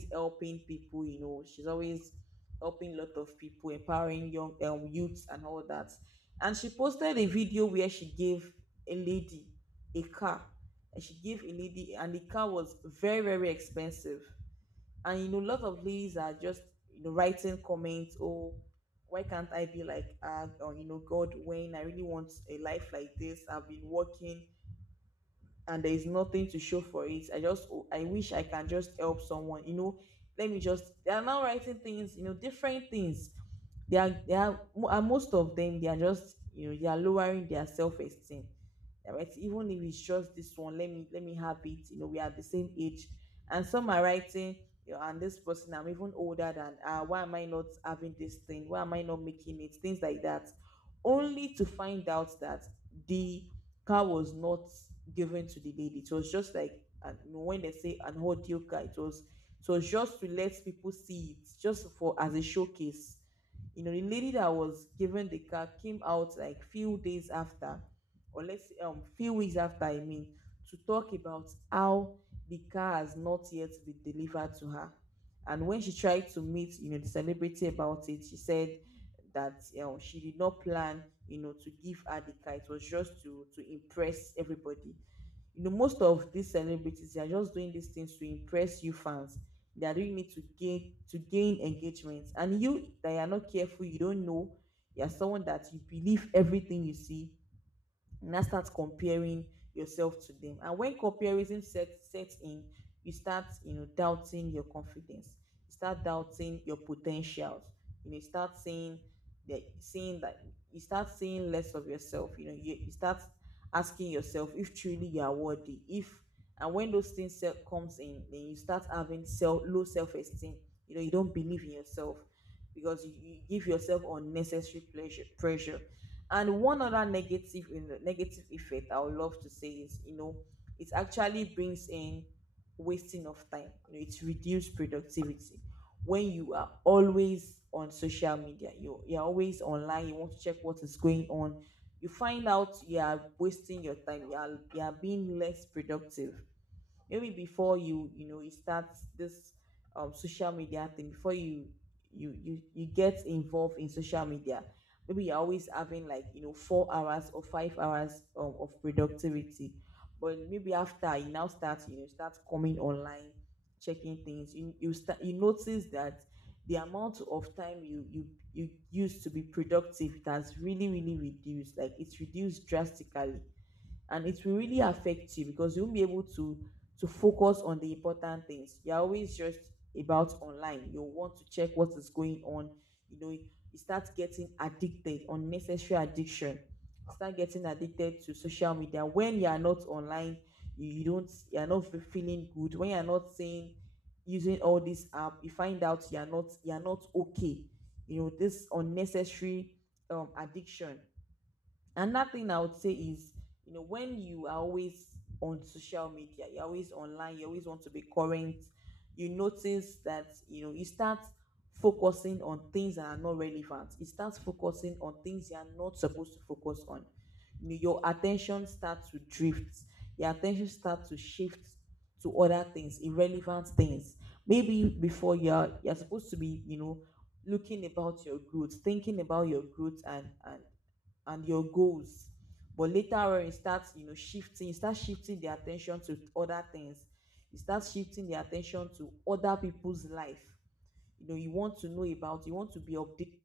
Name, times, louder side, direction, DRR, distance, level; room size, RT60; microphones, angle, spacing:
voice 1, 0.0-2.1 2.6-8.5 8.9-9.5 9.9-10.4 10.9-14.3 15.0-16.6 16.9-18.6 19.1-24.4 25.7-33.3 33.9-38.4 39.0-43.1 43.5-44.6 44.9-50.8 51.0-52.6 52.9-53.4 53.9-54.8 55.2-56.7 57.0-59.2 59.6-63.1 63.8-67.8 68.3-70.3 70.9-71.4 71.7-72.1 72.5-74.9 75.5-79.0 79.3-81.0 81.3-84.9 85.6-89.3 89.8-90.8 91.1-94.5 95.0-97.3 98.2-99.4 99.8-101.9 102.1-102.6 103.0-105.2 105.8-107.6 108.0-109.0 109.5-113.2 113.7-116.2 116.6-120.6 120.9-122.2 122.8-130.4 130.9-132.2 132.8-135.5 136.0-141.8 142.0-146.4 147.1-148.9 149.2-149.4 149.9-151.7 152.1-154.6 155.1-163.3 163.8-168.3 168.5-173.4 174.1-176.6 177.0-179.6 179.9-182.7 183.1-183.4 183.7-186.6 187.1-193.7 194.3-197.6 198.1-199.7 200.1-201.0 202.0-203.2 203.7-205.0 205.4-208.5 208.9-211.2 211.8-216.3 216.6-217.0 217.6-221.6 222.2-227.0 227.5-230.6 231.3-232.2 232.8-236.9 237.5-240.5 241.2-243.2, right 1 dB, 15° right, 5 dB, 0.8 m, -35 dB
26.0 x 9.8 x 3.6 m, 0.35 s
head